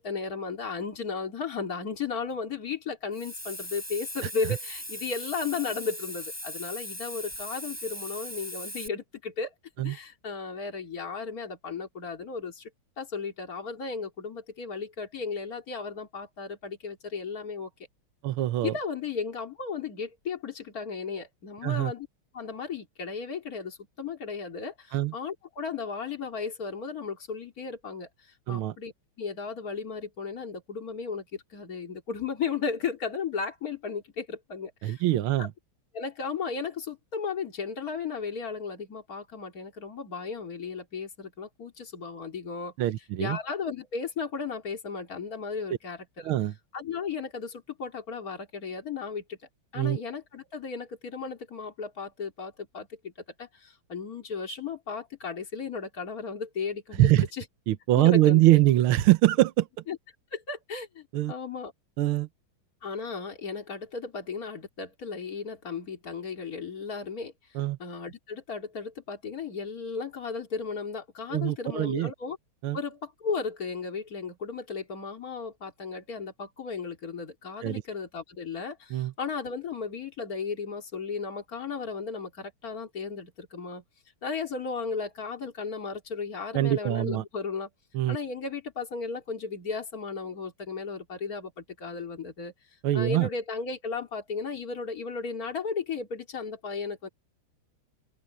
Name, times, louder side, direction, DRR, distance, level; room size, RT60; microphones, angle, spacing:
voice 1, 0.0-9.5 9.8-12.7 13.0-17.7 18.6-22.1 22.3-28.1 28.5-28.9 29.2-35.0 35.4-35.5 35.9-42.7 43.2-46.3 46.7-49.4 49.7-53.1 53.4-57.4 57.9-58.6 59.9-60.0 60.3-61.7 62.8-67.3 67.8-72.4 72.7-83.8 84.2-87.7 88.1-92.5 92.9-97.1, left 5 dB, 45° left, 3.5 m, -35 dB
Hiss, 3.1-8.9, left 1 dB, 5° left, 6.8 m, -39 dB
voice 2, 18.2-18.7 21.6-21.9 24.9-25.1 28.5-28.7 34.8-35.5 42.8-43.4 46.2-46.5 49.8-50.0 57.0-57.3 57.7-59.7 61.1-61.3 62.0-62.3 67.6-67.8 71.3-72.1 72.6-72.8 77.6-77.8 78.9-79.1 86.5-87.2 87.9-88.2 92.8-93.3, right 15 dB, 80° right, 1.7 m, -23 dB
open air
omnidirectional pair, 2.3 m